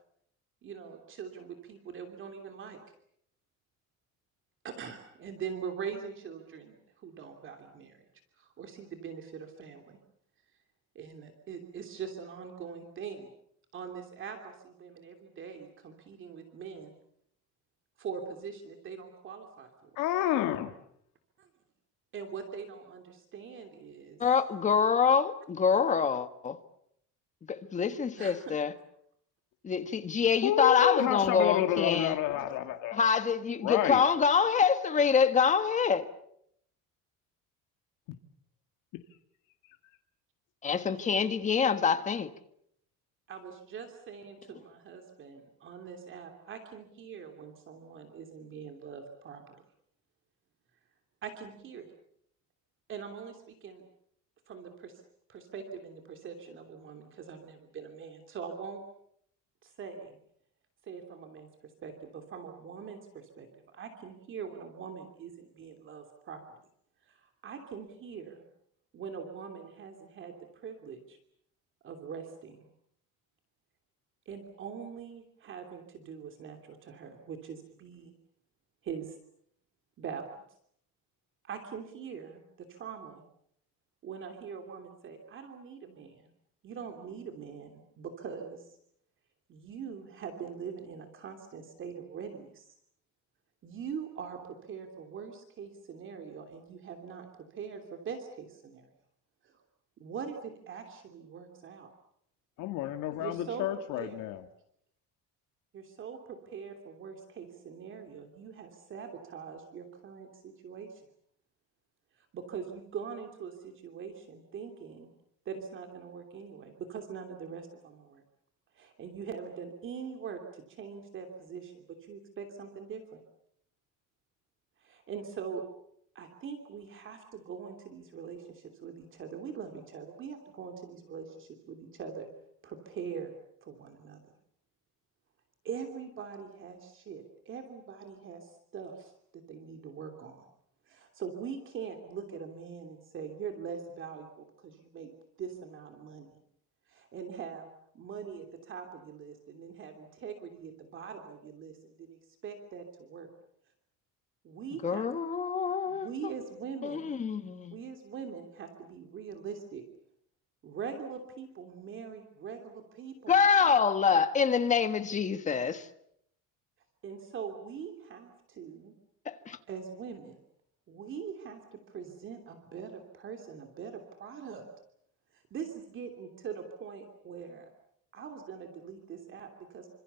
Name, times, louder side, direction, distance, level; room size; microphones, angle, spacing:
voice 1, 0.6-2.8 4.6-8.0 8.3-10.0 10.9-13.3 13.7-16.9 18.0-19.9 21.4-21.5 22.1-24.2 28.2-28.6 43.3-49.6 51.2-51.9 52.9-53.8 54.5-55.0 55.3-58.8 59.6-60.2 60.8-63.5 63.7-66.6 67.0-68.4 68.9-71.2 71.8-72.6 74.2-78.1 78.8-79.2 80.0-80.2 81.4-83.2 84.0-86.3 86.6-88.6 89.5-92.6 93.6-98.9 99.4-99.6 100.0-101.9 103.2-103.7 103.9-104.2 105.7-111.0 112.2-115.1 115.4-118.2 118.7-123.2 124.8-125.6 126.1-132.3 132.6-133.3 133.6-134.2 135.6-140.5 140.9-145.1 145.4-146.3 146.9-147.7 147.9-153.3 154.4-155.1 155.9-157.1 157.7-159.8 160.6-163.3 167.0-168.9 169.7-170.4 170.9-174.6 175.3-177.7 178.1-179.9, right 6 dB, 35° right, 3.0 m, -43 dB
voice 2, 20.0-20.8 30.4-33.0 33.6-34.0 102.6-104.4, left 12 dB, 65° left, 2.0 m, -29 dB
voice 3, 24.2-26.6 27.5-28.7 29.6-32.2 33.0-36.1 40.6-42.3 154.8-156.3 156.8-157.7 163.3-165.9 169.2-169.6, left 6 dB, 20° left, 1.5 m, -26 dB
29.0 x 26.5 x 7.0 m
cardioid pair, 180°, 33 cm